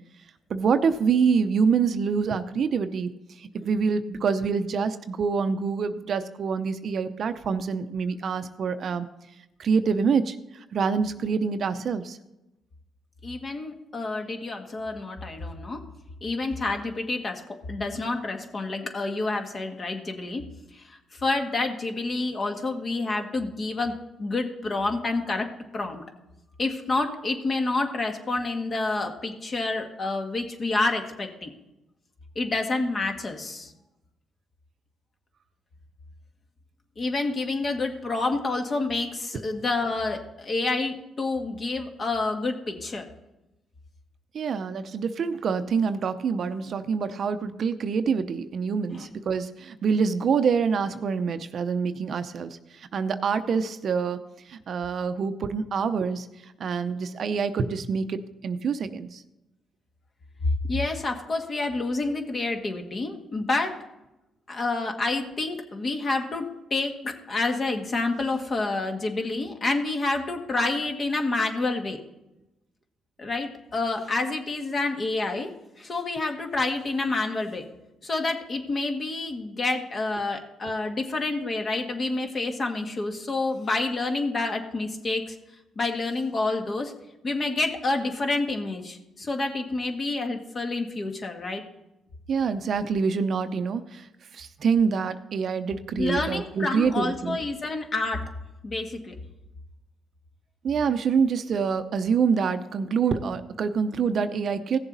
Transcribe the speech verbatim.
But what if we humans lose our creativity? If we will, because we'll just go on Google, just go on these A I platforms and maybe ask for a creative image rather than just creating it ourselves. Even uh, did you observe or not, I don't know, even ChatGPT does does not respond like uh, you have said, right, Ghibli? For that Ghibli also we have to give a good prompt and correct prompt. If not, it may not respond in the picture uh, which we are expecting. It doesn't match us. Even giving a good prompt also makes the AI to give a good picture. Yeah, that's a different uh, thing I'm talking about. I'm just talking about how it would kill creativity in humans because we'll just go there and ask for an image rather than making ourselves. And the artist uh, uh, who put in hours and this A I could just make it in few seconds. Yes, of course, we are losing the creativity, but uh, I think we have to take as an example of uh, Ghibli, and we have to try it in a manual way, right? Uh, as it is an A I, so we have to try it in a manual way so that it may be get uh, a different way, right? We may face some issues. So by learning that mistakes, by learning all those, we may get a different image so that it may be helpful in future, right? Yeah, exactly. We should not, you know, f- think that A I did create or Learning kill from also creativity. is an art, basically. Yeah, we shouldn't just uh, assume that conclude or conclude that A I killed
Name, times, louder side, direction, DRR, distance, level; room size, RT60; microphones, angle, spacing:
voice 1, 0.5-3.1 3.4-9.1 9.6-10.4 10.7-12.2 44.3-54.2 54.5-56.3 56.6-59.2 92.3-94.1 94.3-97.4 100.6-104.8, right 5 dB, 55° right, 10 dB, 0.7 m, -26 dB
voice 2, 13.2-15.8 16.2-20.4 20.7-25.5 25.7-26.0 26.6-31.5 32.3-33.7 37.0-43.0 48.9-49.1 60.7-63.7 64.5-72.0 73.2-75.5 75.8-77.6 78.0-85.3 85.7-86.9 87.2-91.6 96.0-98.2 98.6-99.2, left 3 dB, 40° left, 4 dB, 1.7 m, -28 dB
16.0 x 7.1 x 4.0 m, 0.94 s
cardioid pair, 90°, 0 cm